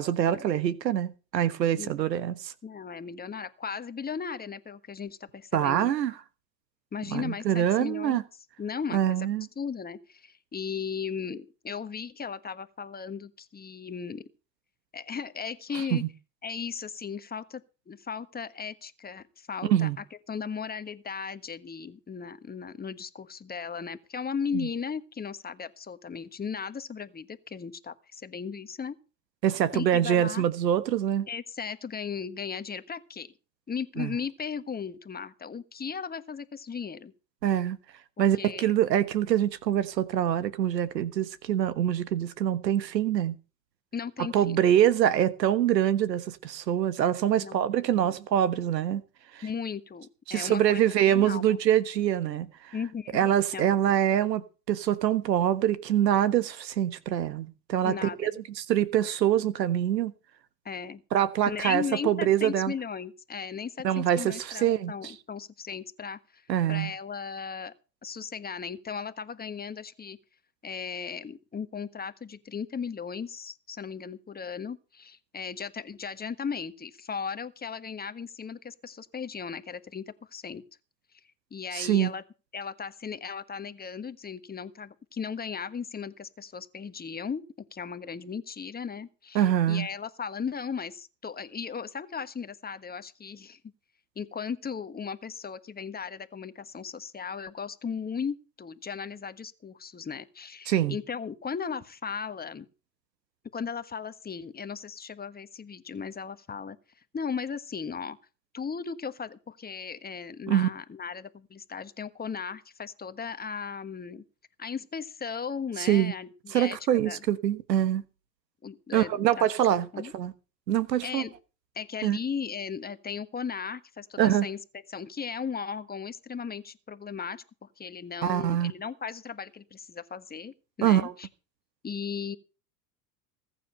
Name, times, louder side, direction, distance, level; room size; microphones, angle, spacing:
voice 1, 0.0-2.5 5.5-6.1 7.1-8.2 8.9-9.5 15.7-16.0 19.6-20.0 24.5-24.7 29.4-31.3 34.0-34.1 37.4-37.8 38.2-43.3 44.3-49.0 49.3-49.4 50.3-52.7 53.1-60.1 61.1-62.7 63.8-64.9 66.5-66.9 81.7-82.1 89.3-89.9 100.7-100.9 110.5-110.7 115.8-116.1 116.5-118.0 118.9-119.9 120.1-120.3 120.7-121.2 122.0-122.2 124.2-124.4 128.2-128.7 130.8-131.1, right 10 dB, 75° right, 1.4 m, -25 dB
voice 2, 2.6-5.9 6.9-8.2 8.6-9.3 9.6-14.2 14.9-16.0 16.4-29.0 29.7-30.5 31.3-33.3 33.7-37.1 38.2-38.7 43.9-44.6 47.3-47.7 48.0-48.2 49.4-51.6 52.7-53.7 57.8-58.3 60.6-61.0 61.5-67.7 68.0-70.2 70.6-80.6 81.5-82.2 82.5-87.4 87.7-93.6 94.1-102.7 103.5-106.8 107.1-108.2 108.5-114.2 114.6-117.2 118.6-120.1 121.0-121.3 121.7-124.6 124.9-127.4 127.8-131.3 131.8-132.4, left 6 dB, 20° left, 1.4 m, -36 dB
20.5 x 9.6 x 5.6 m
hypercardioid pair, 80°, 50 cm